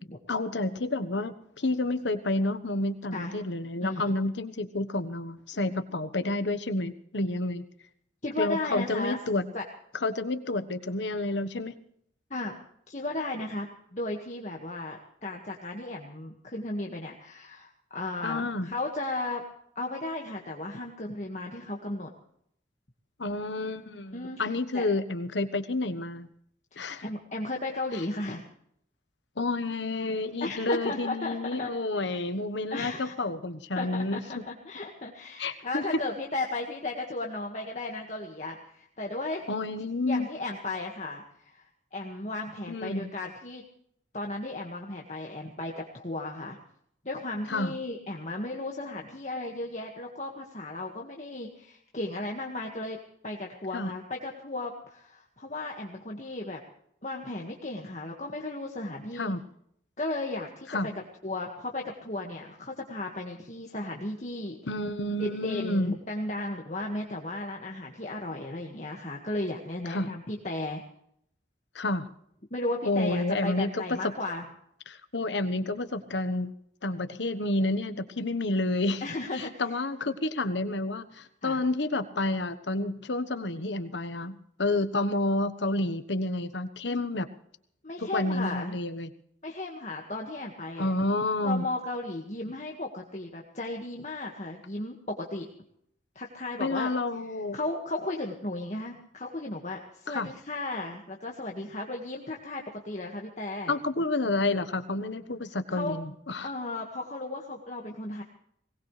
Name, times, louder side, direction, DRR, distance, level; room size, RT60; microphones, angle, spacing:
voice 1, 0.3-7.6 8.4-9.5 10.0-11.7 18.2-18.7 23.2-26.3 26.8-27.1 27.9-28.0 29.4-34.2 35.4-35.8 39.5-40.3 42.7-43.1 47.5-47.7 53.7-53.9 59.1-59.4 60.7-60.9 64.7-66.0 69.9-70.1 71.7-72.0 72.8-74.1 74.9-76.5 76.8-79.0 79.3-87.3 88.0-89.1 90.8-91.6 96.6-97.6 100.1-100.3 103.7-106.5, left 2 dB, 75° left, 11 dB, 1.2 m, -30 dB
voice 2, 3.8-4.1 8.2-9.2 9.5-9.6 12.3-12.6 12.9-19.4 19.8-22.1 24.1-24.9 26.7-28.5 30.4-31.7 32.0-32.2 32.7-33.1 33.8-39.5 40.1-43.6 44.1-46.6 47.0-53.0 53.2-56.6 57.0-59.3 60.0-60.7 61.2-64.6 65.2-70.8 72.5-74.4 79.0-79.6 81.4-81.6 87.8-88.8 89.4-90.9 91.4-95.5 96.2-96.9 97.5-103.7 105.7-106.0 106.4-108.2, left 2 dB, 40° left, 0 dB, 1.9 m, -35 dB
21.5 x 19.0 x 3.4 m, 0.69 s
head